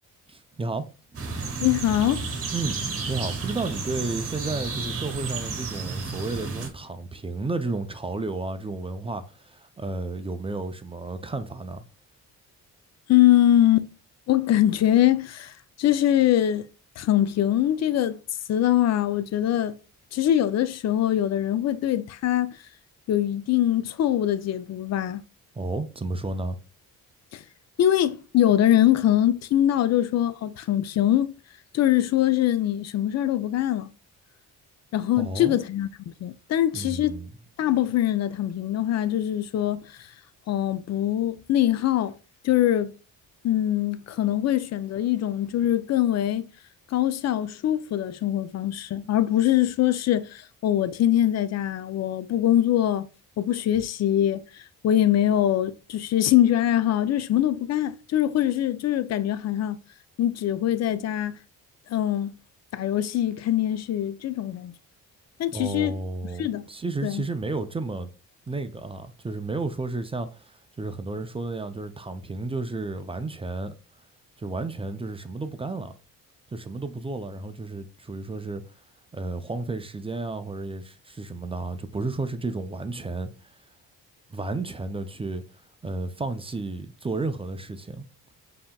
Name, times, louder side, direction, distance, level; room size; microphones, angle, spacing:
voice 1, 0.3-0.9 2.5-2.8 3.1-11.8 25.6-26.6 35.2-35.6 36.7-37.3 65.5-68.1 68.5-73.7 74.4-75.9 76.5-78.6 79.1-83.3 84.3-85.4 85.8-88.0, right 3 dB, 15° right, 0.4 m, -32 dB
sound 1, 1.1-6.7, right 4 dB, 40° right, 1.1 m, -32 dB
voice 2, 1.6-2.3 13.1-13.9 14.3-16.6 17.0-18.2 18.5-19.8 20.1-22.6 23.1-25.2 27.3-27.4 27.8-31.3 31.7-33.9 34.9-37.2 37.6-40.0 40.5-42.1 42.4-42.9 43.4-46.5 46.9-53.1 53.4-59.8 60.2-61.3 61.9-62.3 62.7-64.8 65.4-66.0 66.4-66.6 67.0-67.2, left 12 dB, 45° left, 0.4 m, -23 dB
5.3 x 2.9 x 2.2 m
cardioid pair, 70°, 37 cm